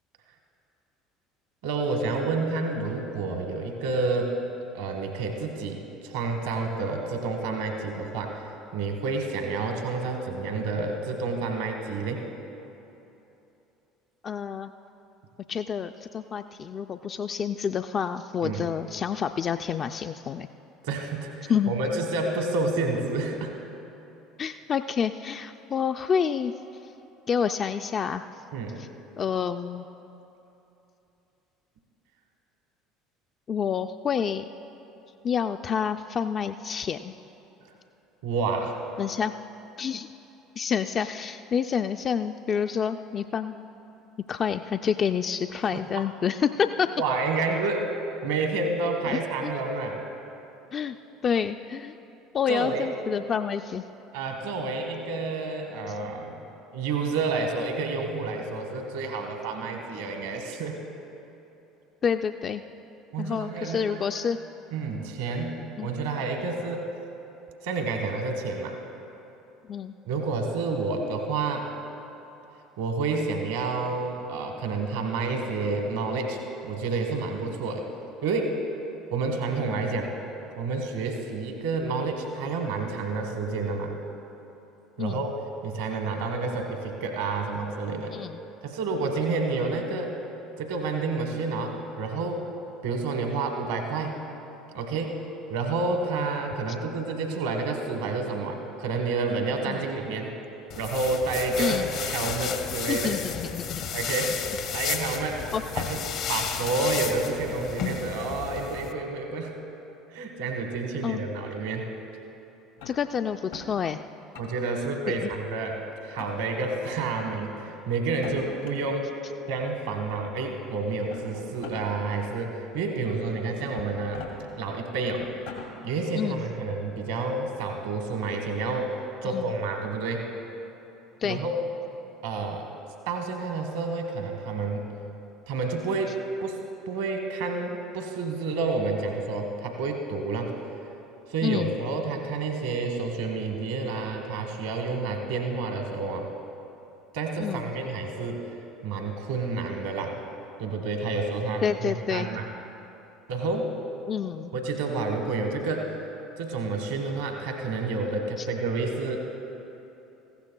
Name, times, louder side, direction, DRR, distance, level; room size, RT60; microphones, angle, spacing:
voice 1, 1.6-4.4 4.7-12.2 18.4-18.6 20.8-23.5 28.5-28.8 38.2-38.8 47.0-47.9 48.2-50.0 52.5-52.9 54.1-56.4 56.7-60.8 63.1-64.3 64.7-66.9 67.6-68.8 70.1-71.7 72.8-77.8 78.2-78.6 79.1-80.1 80.6-83.9 85.0-85.4 85.6-88.2 88.6-90.2 90.6-92.5 92.8-94.2 94.7-95.2 95.5-100.3 100.7-103.2 103.7-105.4 105.7-106.0 106.3-109.6 110.1-111.9 114.4-119.1 119.5-124.3 124.6-125.3 125.8-128.9 129.2-130.3 131.2-131.6 132.2-132.7 133.1-134.9 135.5-136.6 136.9-140.5 141.3-146.3 147.1-148.5 148.8-150.2 150.6-152.4 153.3-153.7 154.5-156.0 156.4-159.3, right 3 dB, 70° right, 4 dB, 1.1 m, -29 dB
voice 2, 14.2-14.7 15.5-20.5 21.5-21.7 24.4-26.5 27.3-28.3 28.8-28.9 29.2-29.9 33.5-34.5 35.2-37.1 39.0-39.3 39.8-40.1 40.6-43.6 44.3-46.9 49.1-49.5 50.7-51.0 51.2-51.9 52.3-53.8 55.9-56.0 62.0-62.6 63.2-64.4 65.8-65.9 69.7-69.9 85.0-85.2 88.1-88.4 99.7-99.8 101.6-101.9 102.9-103.8 105.5-105.6 111.0-111.2 112.9-114.0 115.1-115.3 126.1-126.4 129.2-129.5 131.2-131.4 141.4-141.7 147.4-147.7 151.6-152.3 154.1-154.5 158.4-158.5, left 7 dB, 40° left, 8 dB, 0.3 m, -28 dB
sound 1, 100.7-108.9, left 8 dB, 60° left, 0.8 m, -33 dB
sound 2, 112.8-113.7 114.2-114.8 115.2-115.8 116.2-116.3 116.8-117.1 118.1-118.7 119.8-119.9 120.9-121.9 122.3-122.4 123.1-123.5 124.0-124.3 124.9-125.0 125.2-125.7, left 7 dB, 85° left, 2.1 m, -42 dB
19.0 x 15.5 x 2.2 m, 3.0 s
hypercardioid pair, 65°, 0 cm